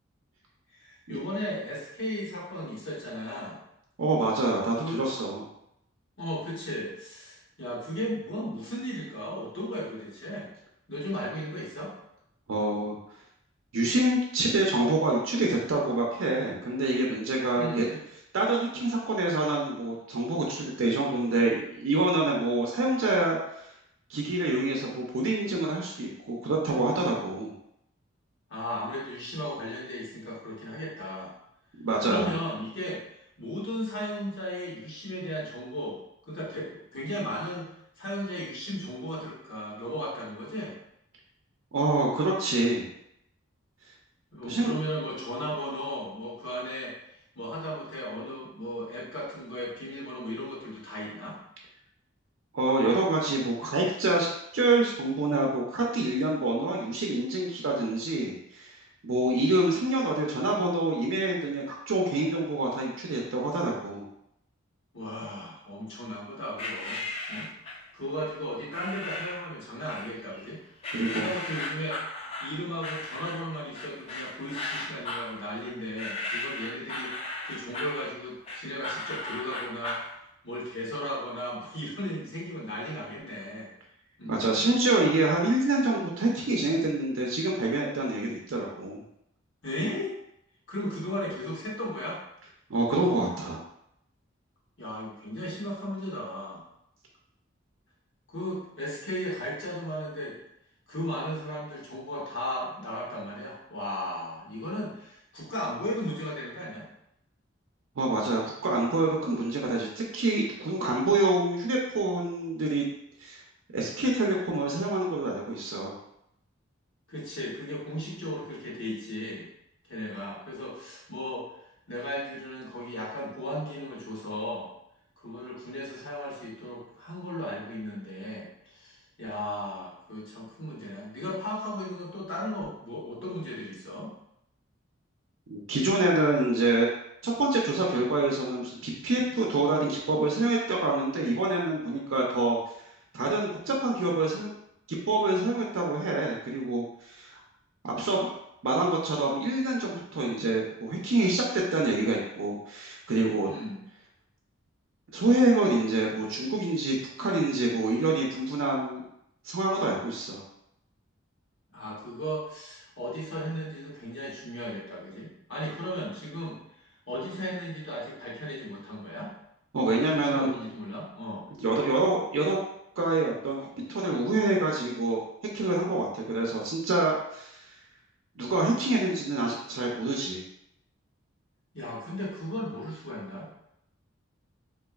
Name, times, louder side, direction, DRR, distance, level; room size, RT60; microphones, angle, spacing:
voice 1, 0.7-3.6 4.8-5.1 6.2-10.5 10.9-11.9 17.5-18.0 28.5-31.3 32.0-40.8 44.3-46.9 47.3-51.4 64.9-67.5 67.9-70.6 71.1-72.0 72.4-77.1 77.4-80.0 80.4-83.7 84.2-84.6 89.6-90.2 90.7-92.2 94.8-96.6 98.3-100.4 100.9-106.9 117.1-119.5 119.9-121.5 121.9-124.7 125.2-134.1 153.4-153.8 161.7-169.3 170.2-171.5 181.7-183.5, equal, 65° left, -5 dB, 1.2 m, -36 dB
voice 2, 4.0-5.4 12.5-13.0 13.7-17.8 18.3-23.7 24.1-27.5 31.8-32.3 41.7-42.9 44.4-44.8 52.5-54.3 54.5-58.7 59.0-64.1 70.9-71.3 84.3-89.0 92.7-93.6 108.0-112.8 113.2-113.4 113.7-115.9 135.5-136.9 137.2-142.6 143.1-144.5 144.9-147.3 147.8-148.3 148.6-153.5 155.1-159.0 159.5-160.4 169.7-170.5 171.6-172.6 173.0-175.2 175.5-177.6 178.4-180.4, right 2 dB, 85° right, -1 dB, 0.5 m, -27 dB
sound 1, 66.6-67.9 68.7-69.5 69.9-70.5 70.8-80.1, left 2 dB, 30° left, 0.4 m, -36 dB
3.9 x 2.5 x 2.3 m, 0.75 s
head